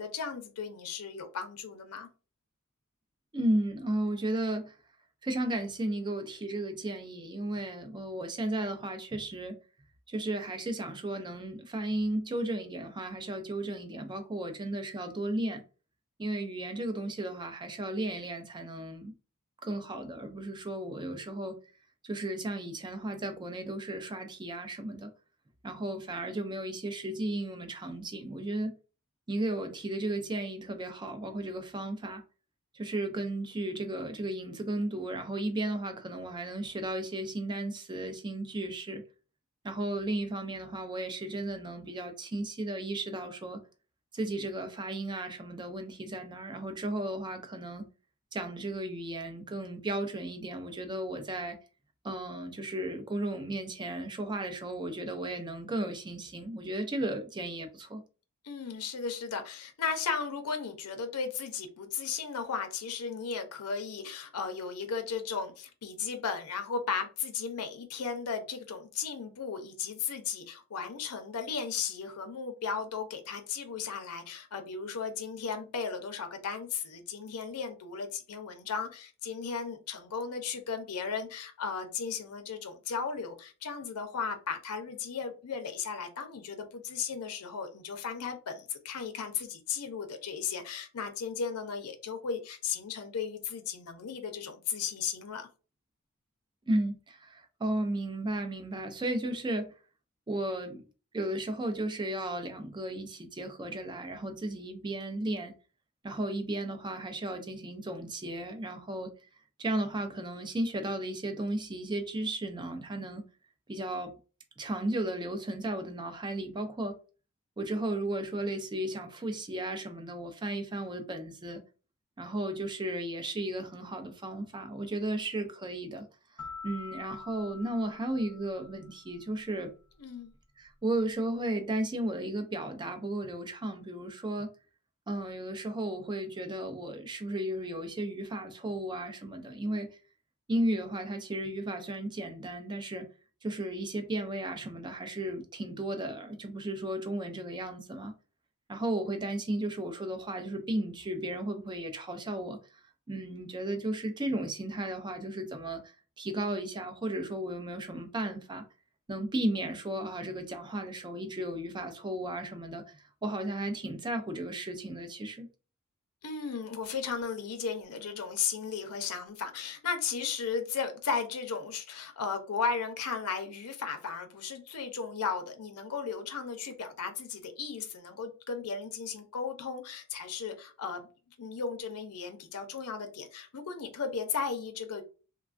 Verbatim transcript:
的这样子对你是有帮助的吗？嗯，呃，我觉得非常感谢你给我提这个建议，因为呃，我现在的话确实就是还是想说能发音纠正一点的话，还是要纠正一点，包括我真的是要多练，因为语言这个东西的话，还是要练一练才能更好的，而不是说我有时候就是像以前的话，在国内都是刷题啊什么的，然后反而就没有一些实际应用的场景。我觉得你给我提的这个建议特别好，包括这个方法。就是根据这个这个影子跟读，然后一边的话，可能我还能学到一些新单词、新句式，然后另一方面的话，我也是真的能比较清晰的意识到说自己这个发音啊什么的问题在哪儿，然后之后的话，可能讲的这个语言更标准一点。我觉得我在嗯、呃就是公众面前说话的时候，我觉得我也能更有信心。我觉得这个建议也不错。嗯，是的，是的。那像如果你觉得对自己不自信的话，其实你也可以，呃，有一个这种笔记本，然后把自己每一天的这种进步，以及自己完成的练习和目标都给它记录下来。呃，比如说今天背了多少个单词，今天练读了几篇文章，今天成功的去跟别人呃进行了这种交流。这样子的话，把它日积月月累下来，当你觉得不自信的时候，你就翻开本子看一看自己记录的这些，那渐渐的呢，也就会形成对于自己能力的这种自信心了。嗯。哦，明白明白。所以就是我有的时候就是要两个一起结合着来，然后自己一边练，然后一边的话还是要进行总结，然后这样的话，可能新学到的一些东西、一些知识呢，它能比较长久的留存在我的脑海里。包括我之后如果说类似于想复习啊什么的，我翻一翻我的本子，然后就是也是一个很好的方法，我觉得是可以的。嗯，然后那我还有一个问题，就是嗯。我有时候会担心我的一个表达不够流畅，比如说，嗯，有的时候我会觉得我是不是就是有一些语法错误啊什么的，因为英语的话，它其实语法虽然简单，但是就是一些变位啊什么的还是挺多的，就不是说中文这个样子嘛。然后我会担心，就是我说的话就是病句，别人会不会也嘲笑我？嗯，你觉得就是这种心态的话，就是怎么提高一下，或者说我有没有什么办法能避免说啊，这个讲话的时候一直有语法错误啊什么的？我好像还挺在乎这个事情的，其实。嗯，我非常能理解你的这种心理和想法。那其实在在这种呃国外人看来，语法反而不是最重要的，你能够流畅的去表达自己的意思，能够跟别人进行沟通，才是呃嗯用这门语言比较重要的点。如果你特别在意这个。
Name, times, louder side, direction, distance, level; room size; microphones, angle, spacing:
voice 1, 0.0-2.1 58.4-95.5 130.0-130.3 166.2-181.1 181.4-185.0, left 6 dB, 85° left, 0.6 m, -35 dB
voice 2, 3.3-4.8 5.2-9.6 10.1-15.6 16.2-19.1 19.6-21.6 22.0-25.1 25.6-28.7 29.3-32.2 32.7-39.0 39.6-43.6 44.1-47.9 48.3-51.6 52.0-58.0 96.7-99.7 100.3-100.8 101.1-105.5 106.0-109.1 109.6-113.2 113.7-114.1 114.6-117.0 117.6-121.6 122.2-126.1 126.3-129.7 130.6-134.5 135.1-140.0 140.5-143.1 143.4-148.1 148.7-152.8 153.1-158.6 159.1-165.5, right 1 dB, 20° right, 0.4 m, -34 dB
sound 1, 126.4-129.1, left 5 dB, 10° left, 0.7 m, -46 dB
3.2 x 2.2 x 2.4 m
head